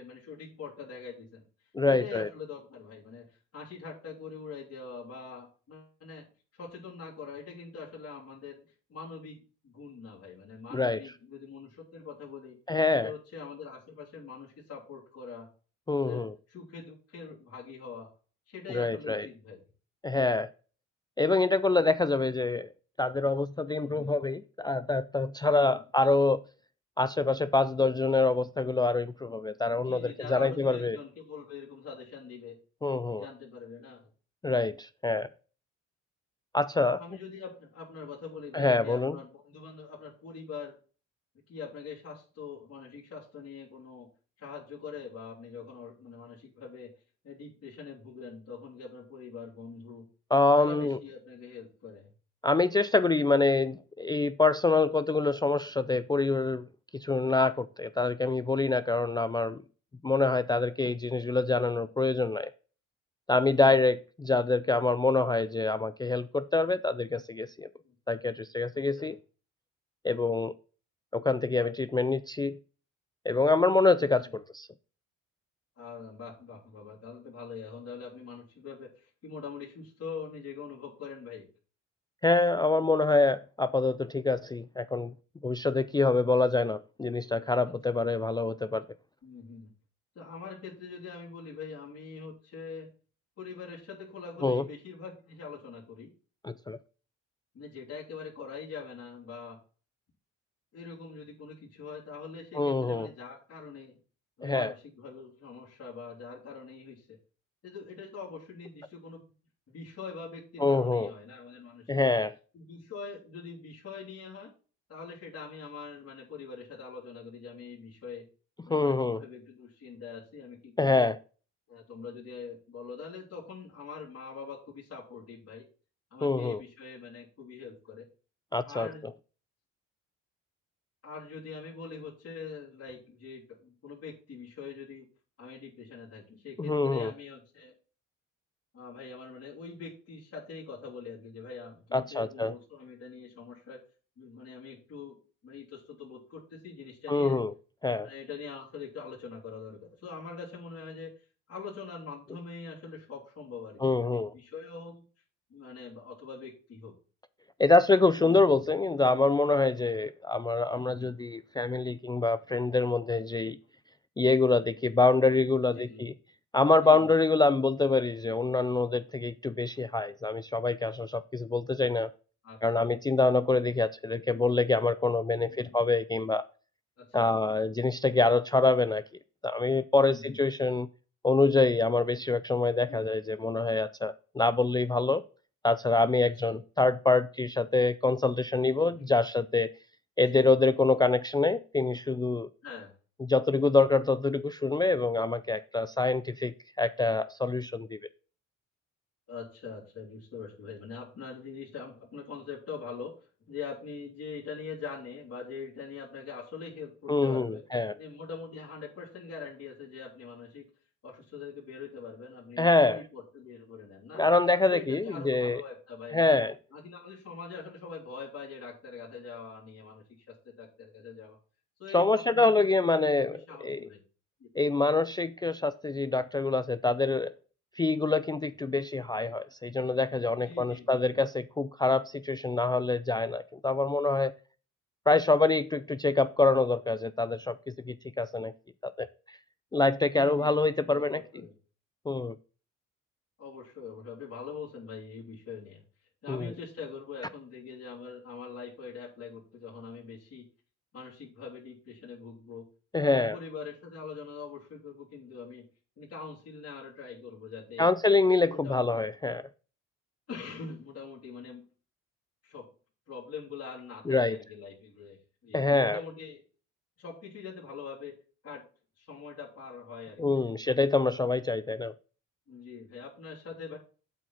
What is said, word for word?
মানে সঠিক পথটা দেখায় দিছেন। রাইট, এটাই রাইট। আসলে দরকার ভাই। মানে হাসি ঠাট্টা করে উড়াই দেওয়া বা মানে সচেতন না করা এটা কিন্তু আসলে আমাদের মানবিক গুণ না ভাই। মানে রাইট। মানবিক যদি মনুষ্যত্বের কথা বলি, হ্যাঁ। সেটা হচ্ছে আমাদের আশেপাশের মানুষকে সাপোর্ট করা, হুম, তাদের হুম। সুখে দুঃখের ভাগী হওয়া, সেটাই রাইট, আসলে রাইট। উচিত ভাই। হ্যাঁ। এবং এটা করলে দেখা যাবে যে তাদের অবস্থা তো ইমপ্রুভ হবেই। আ তা তা ছাড়া হুম। আরো আশেপাশে পাঁচ দশ জনের অবস্থাগুলো আরো ইমপ্রুভ হবে। তারা জি, জি। অন্যদেরকে তারা আরো জানাইতে দুই এক পারবে। জনকে বলবে এরকম সাজেশন দিবে। হুম, হুম। জানতে পারবে না? রাইট, হ্যাঁ। আচ্ছা। আমি যদি আপ আপনার কথা বলি ভাই হ্যাঁ, যে বলুন। আপনার বন্ধু-বান্ধব, আপনার পরিবার কি আপনাকে স্বাস্থ্য মানসিক স্বাস্থ্য নিয়ে কোনো সাহায্য করে? বা আপনি যখন অ মানে মানসিকভাবে এ ডিপ্রেশন এ ভুগেন তখন কি আপনার পরিবার, বন্ধু আম কারা বেশি আপনাকে হেল্প করে? আমি চেষ্টা করি মানে এই পার্সোনাল কতগুলো সমস্যাতে পরিবারের কিছু না করতে। তাদেরকে আমি বলি না কারণ আমার মনে হয় তাদেরকে এই জিনিসগুলো জানানোর প্রয়োজন নাই। তা আমি হুম, ডাইরেক্ট যাদেরকে আমার মনে হয় যে আমাকে হেল্প করতে পারবে তাদের কাছে গেছি আমি। সাইকিয়াট্রিস্ট এর কাছে আচ্ছা। গেছি এবং ওখান থেকে আমি ট্রিটমেন্ট নিচ্ছি এবং আমার মনে হচ্ছে কাজ হুম। করতেছে। আ বাহ! বাহ! বাহ! তাহলে তো ভালোই। এখন তাহলে আপনি মানসিকভাবে কি মোটামুটি সুস্থ নিজেকে অনুভব করেন ভাই? হ্যাঁ, আমার মনে হয় আপাতত ঠিক আছি। এখন ভবিষ্যতে কি হবে বলা যায় না। জিনিসটা খারাপ হতে আচ্ছা। পারে, ভালো হতে পারে। হুম, হুম। তো আমার ক্ষেত্রে যদি আমি বলি ভাই, আমি হচ্ছে পরিবারের সাথে খোলাখুলি হুম, বেশিরভাগ জিনিস আলোচনা করি। আচ্ছা। মানে যেটা একেবারে করাই যাবে না বা এরকম যদি কোনো কিছু হয় তাহলে হুম, সেক্ষেত্রে হুম। মানে যার কারণে আ হ্যাঁ, মানসিকভাবে সমস্যা বা যার কারণেই হইছে। কিন্তু এটা তো অবশ্যই নির্দিষ্ট কোনো বিষয় বা ব্যক্তির হুম, হুম। কারণেই হয় না আমাদের মানসিক হ্যাঁ, বিষয় যদি বিষয় নিয়ে হয় তাহলে সেটা আমি আমার মানে পরিবারের সাথে আলোচনা করি যে আমি এই বিষয়ে মানে হুম, হুম। মানসিকভাবে একটু দুশ্চিন্তায় আছি। আমি কি করব? হ্যাঁ, আ তোমরা যদি এ বলো তাহলে তখন আমার মা-বাবা খুবই সাপোর্টিভ ভাই। হুম, আমাকে এই হুম। বিষয়ে মানে খুবই হেল্প করে। আচ্ছা, আর আচ্ছা। আর যদি আমি বলি হচ্ছে লাইক যে কোনো ব্যক্তি বিষয়ে যদি আমি ডিপ্রেশনে থাকি হুম, সেক্ষেত্রে হুম। আমি হচ্ছে আ ভাই আমার মানে ওই ব্যক্তির সাথেই কথা বলি আরকি যে ভাই আ তুমি তো আচ্ছা, এরকম আচ্ছা। বলছো আমি এটা নিয়ে সমস্যায় উম মানে আমি একটু মানে ইতস্তত বোধ করতেছি জিনিসটা হুম, নিয়ে। হুম। হ্যাঁ, মানে এটা নিয়ে আসলে একটু আলোচনা করা দরকার। সো আমার কাছে মনে হয় যে আলোচনার মাধ্যমেই আসলে সব সম্ভব আরকি। হুম, বি হুম। বিষয়ও হোক মানে বা অথবা ব্যক্তি হোক। এটা আসলে খুব সুন্দর বলছেন। কিন্তু আমার মনে হয় যে আমার হুম, আমরা হুম। যদি ফ্যামিলি কিংবা ফ্রেন্ডদের মধ্যে যেই ইয়েগুলা দেখি, বাউন্ডারি গুলা জি, জি। দেখি, আমার জি, জি। বাউন্ডারি গুলা আমি বলতে পারি যে অন্যান্যদের থেকে একটু বেশি হাই। যে আমি সবাইকে আসলে সবকিছু বলতে চাই না। কারণ আচ্ছা। আমি চিন্তা ভাবনা করে দেখি আচ্ছা এদেরকে বললে কি আমার কোনো হুম, বেনিফিট হুম। হবে কিংবা আ আচ্ছা। জিনিসটা কি আরো ছড়াবে নাকি? তো আমি পরে হুম, হুম। সিচুয়েশন অনুযায়ী আমার বেশিরভাগ সময় দেখা হুম। যায় যে মনে হয় আচ্ছা না বললেই ভালো। তাছাড়া আমি আচ্ছা। একজন থার্ড পার্টির সাথে কনসালটেশন নিবো যার সাথে এদের ওদের কোনো কানেকশন নেই। তিনি শুধু হ্যাঁ। যতটুকু দরকার ততটুকু শুনবে এবং আমাকে একটা সায়েন্টিফিক একটা সলিউশন দিবে। আচ্ছা, আচ্ছা বুঝতে পারছি ভাই। মানে আপনার জিনিসটা আপ আপনার কনসেপ্টটাও ভালো। যে আপনি যে এটা নিয়ে জানে বা যে এটা নিয়ে আপনাকে আসলেই হেল্প হুম, করতে হুম। পারবে। হ্যাঁ। এ মোটামুটি একশো পার্সেন্ট গ্যারান্টি আছে যে আপনি মানসিক অসুস্থতা থেকে বের হইতে পারবেন। আপনি যদি হ্যাঁ, ওই পথটা বের করে নেন, না? কারণ দেখা তো যায় এটা কি তো আরো যে ভালো একটা ভাই মানে হ্যাঁ, আ কিন্তু আমাদের সমাজে আসলে সবাই ভয় পায় যে ডাক্তারের কাছে যাওয়া নিয়ে, মানসিক স্বাস্থ্যের ডাক্তারের কাছে যাওয়া। সো এই সমস্যাটা পথগুলো হলো গিয়ে মানে খুবই এই সাহসী ভাই। জি, এই মানসিক স্বাস্থ্যে যে ডাক্তারগুলো আছে তাদের ফি গুলা কিন্তু একটু বেশি হাই হয়। সেইজন্য দেখা যায় অনেক জি, মানুষ জি, জি। তাদের কাছে খুব খারাপ সিচুয়েশন না হলে যায় না। কিন্তু আমার মনে হয় প্রায় সবারই একটু, একটু চেকআপ করানো দরকার যে তাদের সবকিছু কি ঠিক আছে নাকি? তাদের লাইফটা কি জি, আরো জি, ভালো হইতে জি পারবে নাকি? অবশ্যই। হুম, অবশ্যই, অবশ্যই। আপনি ভালো বলছেন ভাই এই বিষয় নিয়ে। হুম, আমিও চেষ্টা করব এখন থেকে যে আমার আমার লাইফেও এটা এপ্লাই করতে যখন আমি বেশি মানসিকভাবে ডিপ্রেশনে ভুগবো। তখন হ্যাঁ, পরিবারের সাথে আলোচনা অবশ্যই করব কিন্তু আমি মানে কাউন্সিল নেওয়ারও ট্রাই করব যাতে কাউন্সেলিং নিলে খুব ভালো মোটামুটি হয়। হ্যাঁ, মোটামুটি মানে সব প্রবলেম গুলা আর না থাকে রাইট। আরকি লাইফে যে জি, মানে হ্যাঁ, মোটামুটি সবকিছুই যাতে ভালোভাবে কাট সময়টা পার হয় আরকি। হুম, সেটাই তো আমরা সবাই চাই, তাই না? জি ভাই আপনার সাথে ভাই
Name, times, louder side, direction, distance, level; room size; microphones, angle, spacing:
voice 1, 0.0-1.4 1.9-12.6 12.9-15.5 15.9-18.1 18.5-19.6 23.7-24.2 25.6-25.8 29.8-32.6 33.2-34.1 36.8-40.8 41.5-44.1 44.4-46.9 47.2-50.1 50.6-52.1 63.7-63.8 67.8-67.9 68.7-69.1 74.0-74.3 75.8-81.5 87.6-88.2 89.2-89.7 90.1-92.9 93.4-96.1 97.5-99.6 100.7-104.0 104.4-107.2 107.6-109.2 109.7-112.0 112.5-114.5 114.9-118.3 118.7-121.1 121.7-125.7 126.1-128.1 128.6-129.1 131.0-135.1 135.4-137.7 138.7-143.8 144.2-145.2 145.4-147.4 148.0-151.2 151.5-155.0 155.5-156.9 157.9-158.4 160.7-161.1 163.4-163.6 165.7-166.1 166.8-167.1 172.4-172.9 175.3-175.7 177.0-177.3 180.0-180.4 182.9-183.1 186.5-186.6 188.8-189.2 190.3-190.5 192.6-192.9 199.3-207.6 208.0-210.6 211.0-214.2 214.7-216.4 216.7-221.4 221.8-224.0 224.4-224.5 230.3-231.2 240.2-240.5 240.8-241.5 243.4-245.8 246.2-250.4 250.9-252.7 253.0-255.7 256.0-257.9 258.4-259.0 260.3-261.6 262.4-262.7 263.1-266.4 267.0-268.2 268.4-268.7 269.0-270.2 272.5-273.8, left 5 dB, 55° left, 3.4 m, -43 dB
voice 2, 1.7-2.3 10.7-11.0 12.7-13.1 15.9-16.3 18.7-19.3 20.0-20.5 21.2-22.7 23.0-26.4 27.0-31.0 32.8-33.3 34.4-35.3 36.5-37.0 38.5-39.2 50.3-51.0 52.4-56.7 56.9-59.6 60.0-62.5 63.3-67.7 68.1-69.2 70.0-70.5 71.1-72.6 73.3-74.7 82.2-85.1 85.4-88.8 94.4-94.6 96.4-96.8 102.5-103.1 104.4-104.7 110.6-111.1 111.9-112.3 118.7-119.2 120.8-121.2 126.2-126.6 128.5-128.9 136.6-137.1 141.9-142.5 147.1-147.5 147.8-148.1 153.8-154.3 157.6-163.6 164.2-166.1 166.5-172.1 172.6-176.5 177.1-179.0 179.4-180.9 181.2-185.2 185.6-189.7 190.2-192.5 193.2-198.0 207.1-207.9 212.6-213.0 214.1-215.6 216.1-216.5 221.9-223.4 223.6-223.8 224.6-227.3 227.8-234.3 235.1-238.5 238.8-239.4 239.7-241.2 242.1-242.4 246.3-246.5 252.9-253.4 257.8-259.4 264.1-264.4 265.5-266.0 270.2-271.9, left 3 dB, 15° left, 0.3 m, -26 dB
8.2 x 4.7 x 5.9 m
cardioid pair, 90°, 30 cm